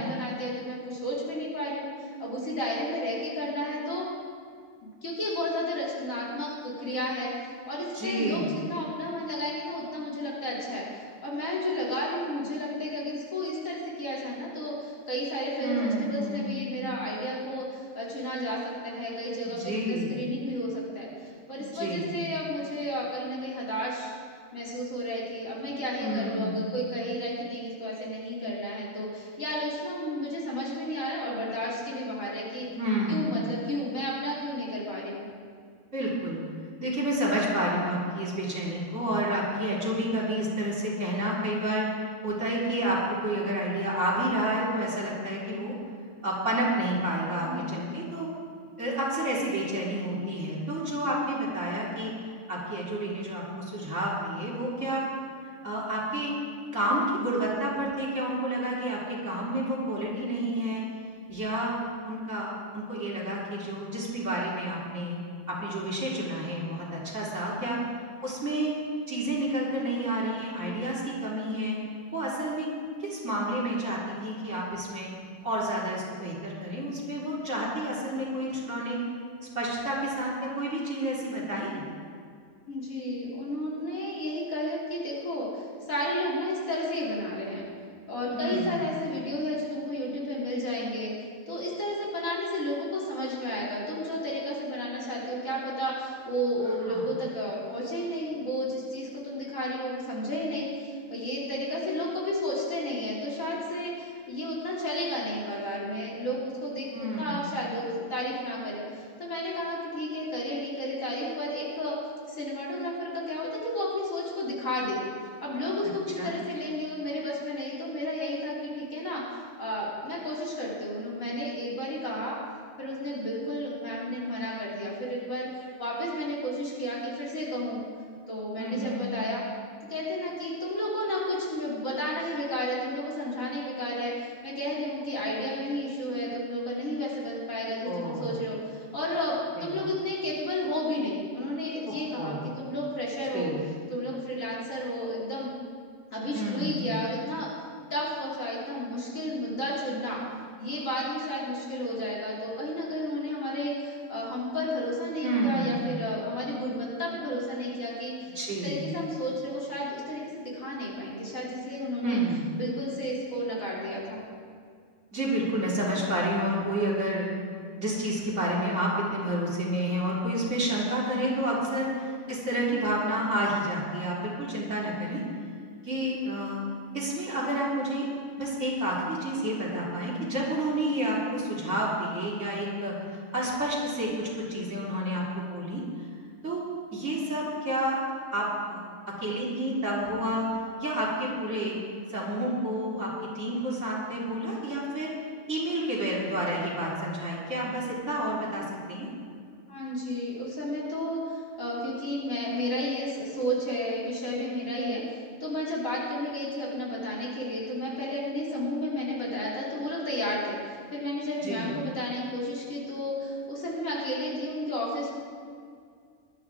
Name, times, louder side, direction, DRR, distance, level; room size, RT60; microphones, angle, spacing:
voice 1, 0.0-4.1 5.0-24.1 24.5-32.7 33.1-35.2 47.4-48.0 67.6-67.9 82.7-87.7 88.1-91.1 91.5-112.0 112.3-115.0 115.4-122.4 122.8-127.8 128.3-129.4 129.9-143.5 143.9-145.5 146.1-147.5 147.9-150.2 150.6-158.3 158.6-162.2 162.5-164.2 171.7-172.0 199.7-205.0 205.4-215.2, left 1 dB, 70° left, -5 dB, 3.6 m, -32 dB
voice 2, 7.9-8.6 15.6-16.6 19.5-20.2 21.6-22.2 26.0-26.6 32.8-33.3 35.9-36.4 36.8-41.9 42.2-45.7 46.2-48.3 48.8-52.1 52.5-55.1 55.6-56.3 56.7-60.8 61.3-61.7 62.0-65.2 65.5-67.8 68.2-68.7 69.1-71.8 72.1-72.7 73.0-75.1 75.4-79.0 79.6-81.8 88.3-88.8 96.9-97.0 106.9-107.5 116.2-116.3 128.6-129.0 137.8-138.5 139.6-139.8 141.9-142.5 143.3-143.7 146.3-147.0 155.2-155.9 158.3-158.9 162.0-162.4 165.1-167.4 167.8-175.2 175.8-176.6 176.9-178.1 178.4-186.1 186.4-186.6 186.9-188.0 188.3-188.9 189.2-190.5 190.8-191.8 192.1-195.1 195.5-199.1 211.4-211.7, right 1 dB, 55° right, -6 dB, 3.7 m, -30 dB
20.0 x 12.0 x 3.7 m, 2.1 s
omnidirectional pair, 1.5 m